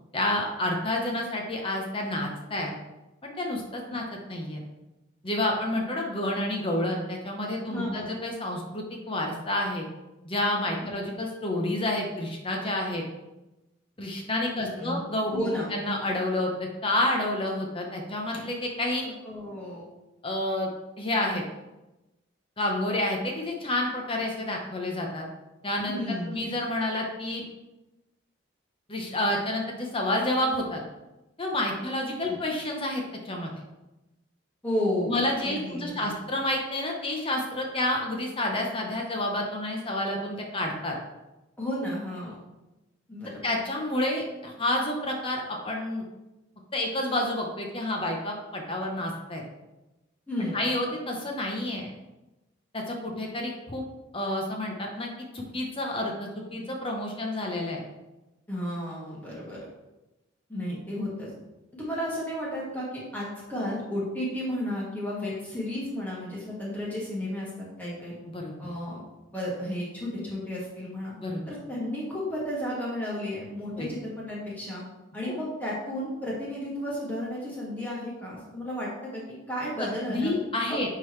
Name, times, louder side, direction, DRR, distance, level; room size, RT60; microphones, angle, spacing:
voice 1, 0.1-2.7 3.2-4.0 4.3-4.6 5.2-9.9 10.2-13.0 14.0-15.4 15.7-19.1 20.2-20.7 21.0-21.4 22.6-25.3 25.6-26.0 26.3-27.4 28.9-30.8 31.4-33.5 35.1-41.0 43.4-46.0 46.7-49.4 50.4-51.9 52.7-53.8 54.1-57.8 68.3-68.5 71.2-71.6 73.8-73.9 75.3-75.4 79.8-80.9, left 1 dB, 25° left, 1 dB, 0.9 m, -29 dB
voice 2, 7.7-8.0 10.8-11.0 14.5-15.0 15.3-15.7 19.0-19.8 25.8-26.4 32.3-32.4 34.6-36.1 41.6-42.4 43.1-43.4 50.3-50.6 58.5-59.6 60.5-61.3 61.7-68.1 68.6-69.0 69.3-71.1 71.5-74.8 75.1-79.2 79.5-80.4, left 1 dB, 10° left, -6 dB, 2.0 m, -33 dB
10.5 x 3.8 x 3.2 m, 1.0 s
head